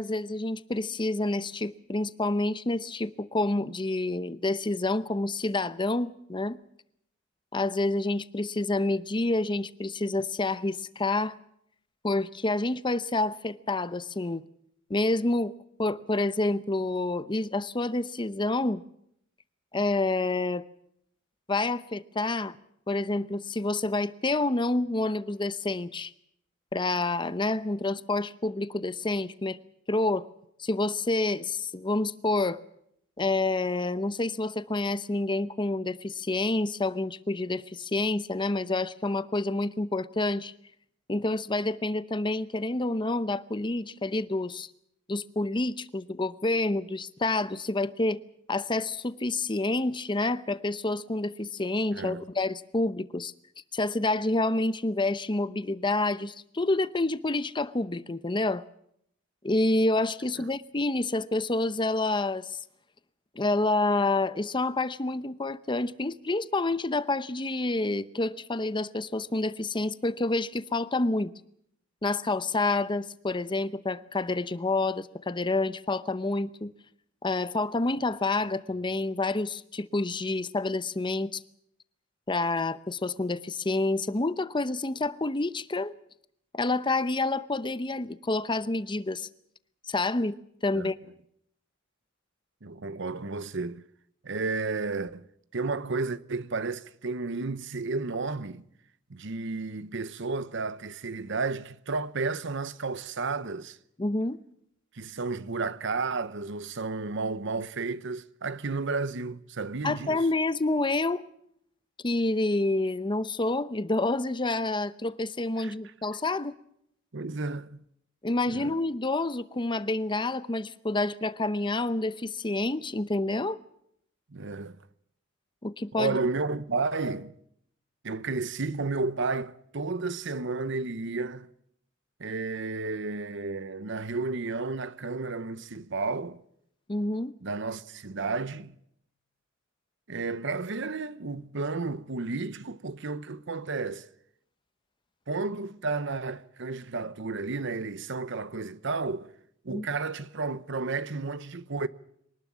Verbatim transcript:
Às vezes a gente precisa nesse tipo principalmente nesse tipo como de decisão como cidadão, né, às vezes a gente precisa medir, a gente precisa se arriscar, porque a gente vai ser afetado, assim, mesmo, por por exemplo, is a sua decisão, eh, vai afetar, por exemplo, se você vai ter ou não um ônibus decente pra, né, um transporte público decente, metrô, se você s vamos supor, eh, não sei se você conhece ninguém com deficiência, algum tipo de deficiência, né, mas eu acho que é uma coisa muito importante, então isso vai depender também, querendo ou não, da política ali dos dos políticos, do governo, do estado, se vai ter acesso suficiente, né, pra pessoas com deficiência aos lugares públicos, se a cidade realmente investe em mobilidade, isso tudo depende de política pública, entendeu? E eu acho que isso define se as pessoas elas ela isso é uma parte muito importante, prin principalmente da parte de que eu te falei das pessoas com deficiência, porque eu vejo que falta muito. Nas calçadas, por exemplo, pra cadeira de rodas, pra cadeirante, falta muito, eh, falta muita vaga também em vários tipos de estabelecimentos pra pessoas com deficiência, muita coisa, assim, que a política, ela tá ali, ela poderia ali colocar as medidas, sabe, também. Eu concordo com você. Eh, tem uma coisa aí que parece que tem um índice enorme de pessoas da terceira idade que tropeçam nas calçadas Uhum. que são esburacadas ou são mal mal feitas aqui no Brasil. Sabia Até disso? mesmo eu, que não sou idosa, já tropecei em um monte de calçada. Pois é, Imagina um né. idoso com uma bengala, com uma dificuldade pra caminhar, um deficiente, entendeu? É. O que pode Olha, o meu pai, eu cresci com meu pai, toda semana ele ia, eh, na reunião na câmara municipal Uhum. da nossa cidade, eh, pra ver, né, o plano político, porque o que acontece? Quando tá na candidatura ali, na eleição, aquela coisa e tal, o Hum. cara te pro promete um monte de coisa.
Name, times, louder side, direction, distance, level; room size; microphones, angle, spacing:
voice 1, 0.0-6.6 7.5-11.4 12.0-14.4 14.9-15.5 15.8-18.8 19.7-20.7 21.5-22.6 22.9-26.1 26.7-29.6 29.9-30.3 30.6-32.6 33.2-40.5 41.1-44.7 45.1-48.2 48.5-53.3 53.7-58.6 59.4-62.6 63.3-71.3 72.0-76.7 77.2-81.4 82.3-85.9 86.5-89.3 89.9-90.4 90.6-90.9 104.0-104.4 109.8-111.2 112.0-116.5 118.2-123.6 125.6-126.1 136.9-137.3 149.7-149.9, left 2 dB, 25° left, 0.8 m, -28 dB
voice 2, 51.9-52.2 90.7-90.9 92.6-93.8 94.2-95.2 95.5-98.6 99.1-103.8 104.9-110.2 115.6-115.7 117.1-117.8 118.5-118.7 124.3-124.8 125.9-127.3 128.0-131.5 132.2-136.4 137.4-138.8 140.1-144.1 145.3-149.3 149.6-151.9, right 3 dB, 65° right, 0.9 m, -32 dB
24.0 x 19.0 x 7.4 m
head